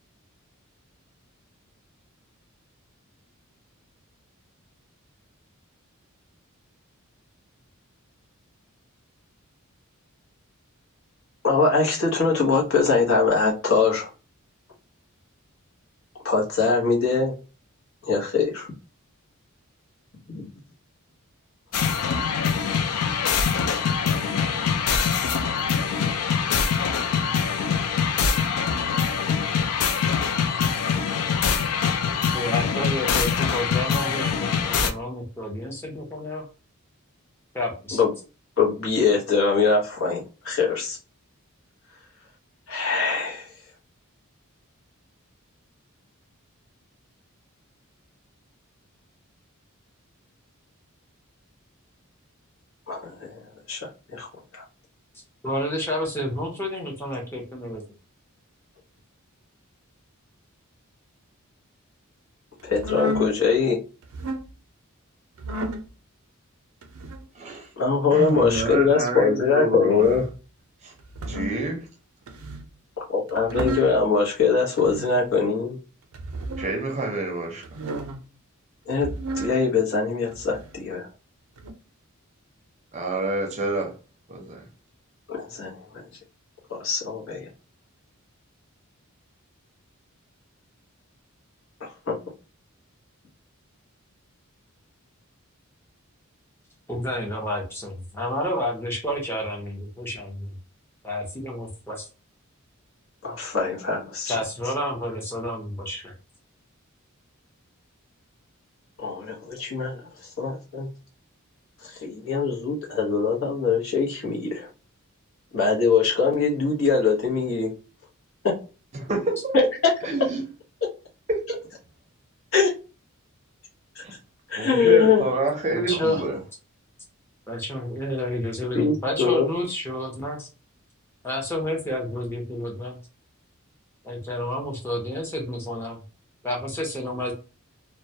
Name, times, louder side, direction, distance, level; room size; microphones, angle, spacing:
voice 1, 11.4-14.1 16.2-17.3 18.0-18.7 20.3-20.4 37.9-38.1 38.6-41.0 42.7-43.5 52.9-53.4 53.7-53.8 54.1-54.3 54.5-54.6 62.6-63.8 67.8-70.2 73.1-75.8 78.9-79.1 79.4-81.1 85.3-86.0 86.7-87.5 92.1-92.2 103.2-104.3 109.0-110.0 110.4-110.9 111.8-114.7 115.5-117.7 118.4-118.5 119.5-119.9 122.5-122.7 124.0-124.1 124.5-125.2 128.7-129.5, left 5 dB, 65° left, 0.8 m, -22 dB
sound 1, 21.7-34.9, left 6 dB, 85° left, 0.3 m, -24 dB
voice 2, 32.3-36.4 37.5-38.0 55.4-57.8 96.9-100.5 101.0-102.1 104.3-106.1 125.7-126.2 127.5-130.5 131.2-133.0 134.0-136.0 136.4-137.3, left 1 dB, 10° left, 0.6 m, -30 dB
sound 2, 62.7-63.3 64.0-64.5 65.4-65.8 66.8-67.2 68.3-68.8 69.9-70.3 71.0-71.6 72.3-72.7 73.3-74.0 74.8-75.3 76.1-76.7 77.6-78.2 78.9-79.6 80.3-80.8 81.6-81.7, right 1 dB, 85° right, 0.5 m, -32 dB
voice 3, 67.3-67.7 68.1-70.2 70.8-70.9 71.3-71.9 76.6-77.8 82.9-83.9 84.3-84.6 118.9-119.5 120.0-120.4 121.3-121.6 124.5-126.4, right 2 dB, 30° right, 0.5 m, -27 dB
2.2 x 2.1 x 2.6 m
head